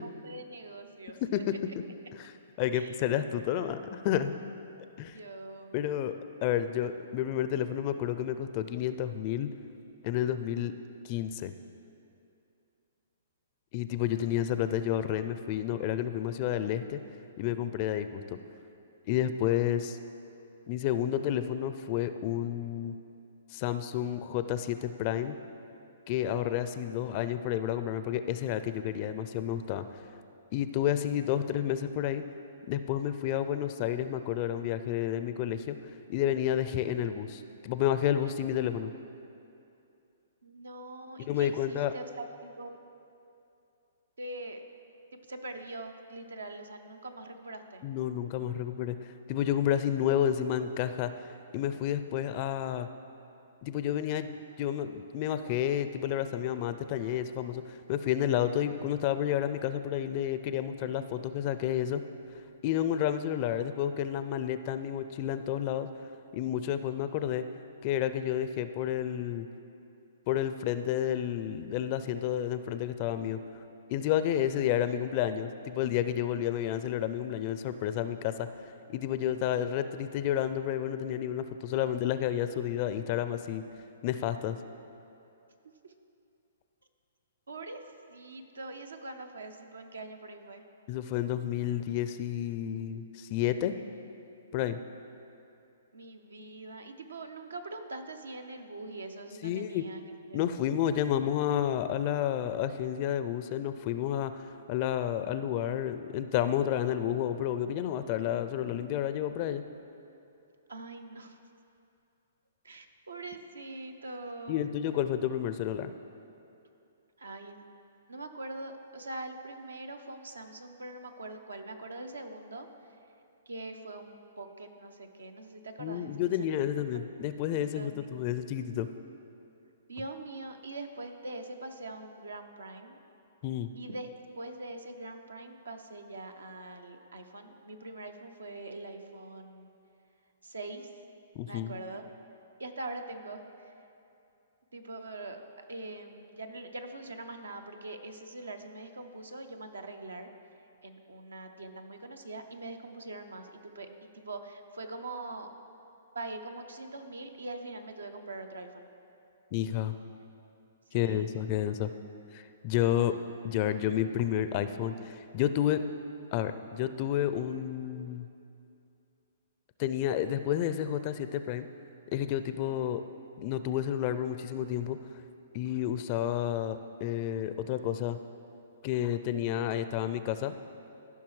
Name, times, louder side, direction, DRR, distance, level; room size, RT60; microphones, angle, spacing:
voice 1, 0.0-1.2 1.7-1.8 2.7-3.0 5.1-5.7 6.5-6.7 14.0-14.4 40.4-42.7 44.2-44.6 45.3-47.8 85.8-85.9 87.5-87.8 88.1-90.6 95.9-100.4 110.7-111.4 112.6-114.7 117.2-117.6 118.1-122.7 123.5-126.5 127.5-128.4 129.9-133.0 133.7-134.1 134.3-139.7 140.4-140.9 141.5-142.1 142.6-143.7 144.7-145.4 145.7-150.3 150.8-155.5 156.1-158.9 160.9-161.3 172.6-172.8, right 2 dB, 85° right, 6 dB, 0.7 m, -43 dB
voice 2, 1.2-1.6 2.2-2.3 2.6-4.3 5.0-5.2 5.7-6.2 6.4-9.5 10.0-10.7 11.0-11.5 13.7-17.0 17.4-18.4 19.1-20.0 20.7-22.9 23.5-25.4 26.1-30.0 30.5-32.2 32.7-35.8 36.1-38.9 41.2-41.9 47.8-51.3 51.5-52.9 53.6-54.3 54.6-62.0 62.6-65.9 66.3-67.4 67.8-69.5 70.3-73.4 73.9-78.5 78.9-83.6 84.0-84.6 90.9-93.7 94.5-94.8 99.4-99.8 100.3-104.4 104.7-109.6 114.5-115.9 125.8-128.9 133.4-133.7 141.4-141.7 159.5-159.9 160.9-161.9 162.3-163.2 163.4-165.8 166.3-168.3 169.8-171.7 172.1-173.0 173.4-175.0 175.5-178.2 178.8-180.5, left 10 dB, 40° left, 11 dB, 0.4 m, -30 dB
14.5 x 5.7 x 3.2 m, 2.7 s
hypercardioid pair, 125°, 0 cm